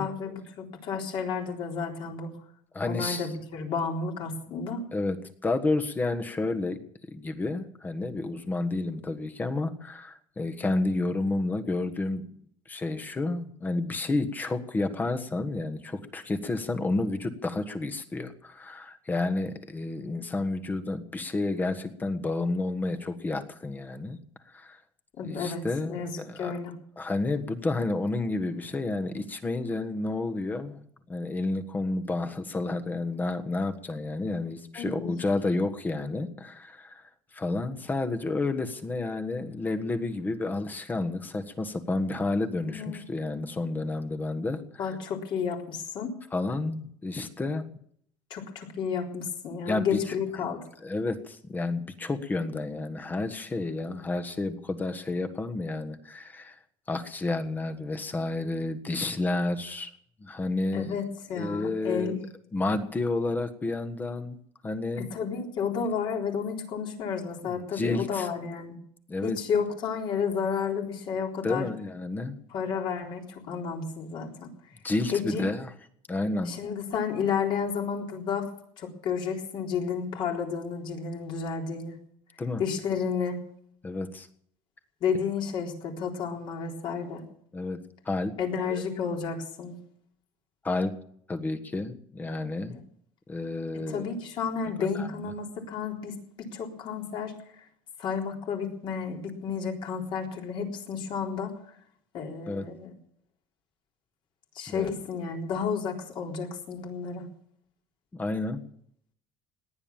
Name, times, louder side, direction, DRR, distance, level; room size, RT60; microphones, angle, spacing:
voice 1, 0.0-2.3 2.9-4.8 25.2-25.6 25.9-26.7 34.8-35.1 42.6-43.0 44.8-46.1 48.3-50.6 60.7-61.0 61.3-62.2 65.0-68.8 69.2-71.7 72.5-74.5 75.1-75.4 76.5-78.5 78.8-82.0 82.6-83.4 85.0-87.2 88.4-89.8 92.7-92.8 93.7-97.3 98.0-101.5 102.1-103.0 104.6-107.3, left 6 dB, 55° left, 1 dB, 3.9 m, -31 dB
voice 2, 2.7-3.3 4.9-6.8 7.1-12.2 12.7-24.2 24.5-24.8 25.2-26.5 27.0-30.8 31.1-37.0 37.3-44.9 46.3-47.7 49.7-50.2 50.8-56.5 56.9-59.9 60.2-60.9 61.3-62.1 62.5-64.4 64.6-65.1 67.4-68.3 69.1-69.4 71.4-72.4 74.8-75.7 76.1-76.6 82.4-82.6 83.8-84.3 87.5-88.4 88.7-88.8 90.6-91.0 91.3-92.8 93.3-94.0 94.8-95.3 102.5-102.7 104.7-104.9 108.1-108.6, left 2 dB, 15° left, 8 dB, 1.5 m, -30 dB
18.0 x 11.0 x 7.3 m, 0.66 s
cardioid pair, 135°, 11 cm